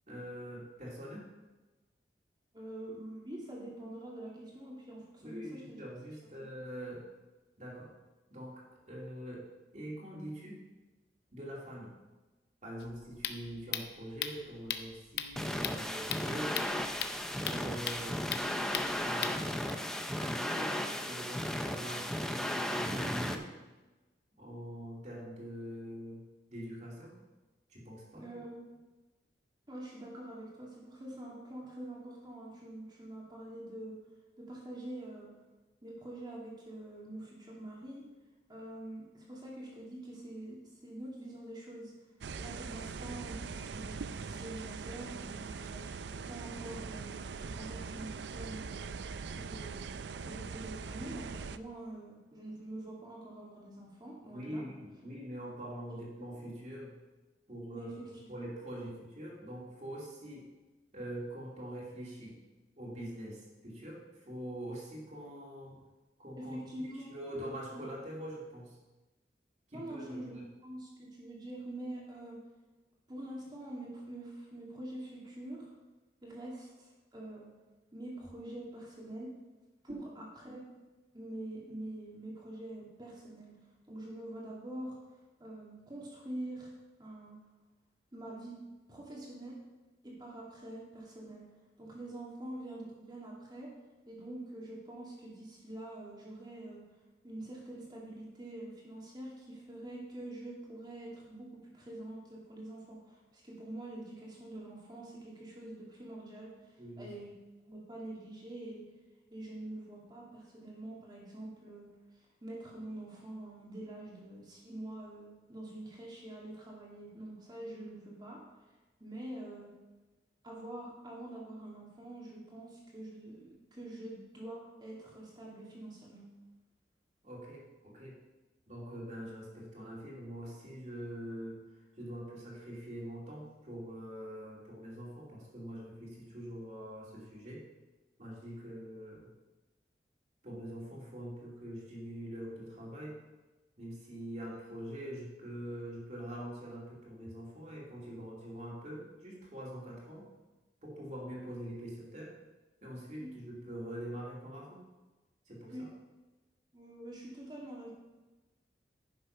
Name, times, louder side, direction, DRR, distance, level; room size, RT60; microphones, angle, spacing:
voice 1, 0.1-1.3 5.2-7.0 7.6-7.9 8.3-8.6 8.9-9.5 9.7-10.6 11.3-11.9 12.6-16.6 17.4-18.2 18.9-19.6 20.2-23.5 24.4-26.2 26.5-27.2 27.7-28.2 54.3-56.9 57.5-58.0 58.3-60.5 60.9-62.4 62.8-65.8 66.2-66.6 66.9-68.8 69.7-70.5 106.8-107.1 127.2-128.2 128.7-137.6 138.2-139.3 140.4-143.2 143.8-150.2 150.8-152.3 152.8-154.9 155.5-155.9, equal, 40° right, -4 dB, 2.8 m, -44 dB
voice 2, 2.5-5.8 6.4-6.5 28.1-28.6 29.7-34.0 34.4-35.3 35.8-38.1 38.5-41.9 42.4-46.0 46.3-49.9 50.2-54.6 55.9-56.0 57.7-57.9 58.6-58.7 66.4-67.1 67.7-67.8 69.7-70.3 70.6-72.4 73.1-75.7 76.2-77.5 77.9-79.3 79.8-80.6 81.1-83.5 83.9-85.0 85.4-86.7 87.0-87.4 88.1-88.6 88.9-89.6 90.0-91.4 91.8-93.7 94.1-96.8 97.2-107.3 107.7-108.8 109.3-111.9 112.1-118.4 119.0-119.7 120.4-126.3 153.2-153.3 155.7-155.8 156.7-157.9, right 1 dB, 25° right, -4 dB, 2.1 m, -45 dB
sound 1, 12.8-19.7, left 9 dB, 65° left, 0.6 m, -40 dB
sound 2, 15.4-23.4, left 1 dB, 5° left, 0.6 m, -35 dB
sound 3, 42.2-51.6, right 5 dB, 80° right, 0.4 m, -42 dB
10.0 x 6.6 x 5.6 m, 1.1 s
head